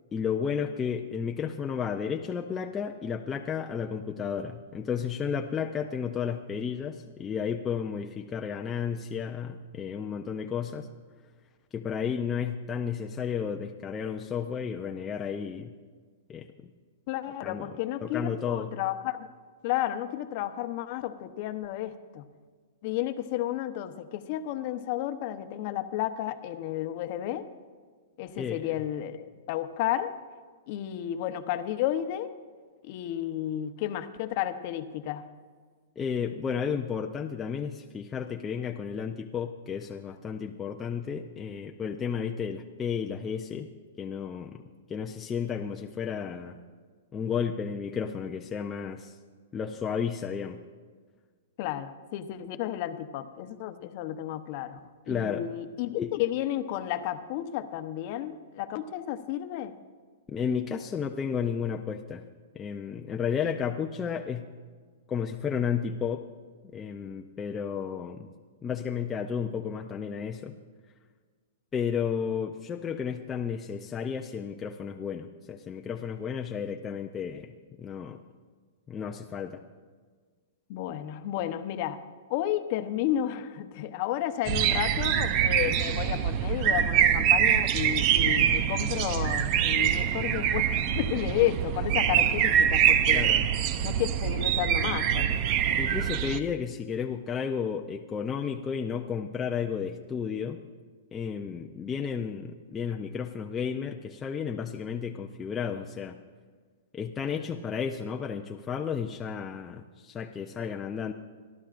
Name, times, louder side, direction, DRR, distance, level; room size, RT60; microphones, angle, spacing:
voice 1, 0.1-10.9 11.7-15.7 16.3-16.7 17.4-17.7 18.0-18.7 28.4-28.7 36.0-43.7 44.0-44.6 44.9-46.6 47.1-49.2 49.5-50.6 55.1-55.4 56.0-56.1 60.3-62.2 62.5-64.5 65.1-66.3 66.7-68.3 68.6-70.5 71.7-77.5 77.8-78.2 78.9-79.6 93.1-93.4 95.8-100.6 101.1-106.2 106.9-111.1, left 7 dB, 15° left, 3 dB, 0.5 m, -32 dB
voice 2, 17.1-19.3 19.6-22.2 22.8-27.5 28.2-30.1 30.7-32.3 32.8-35.2 51.6-54.8 55.1-59.7 80.7-82.0 82.3-90.7 90.9-93.4 93.8-95.7, left 12 dB, 45° left, 9 dB, 0.8 m, -32 dB
sound 1, 84.5-96.4, right 9 dB, 35° right, 0.6 m, -24 dB
27.5 x 12.0 x 2.5 m, 1.5 s
hypercardioid pair, 155°, 0 cm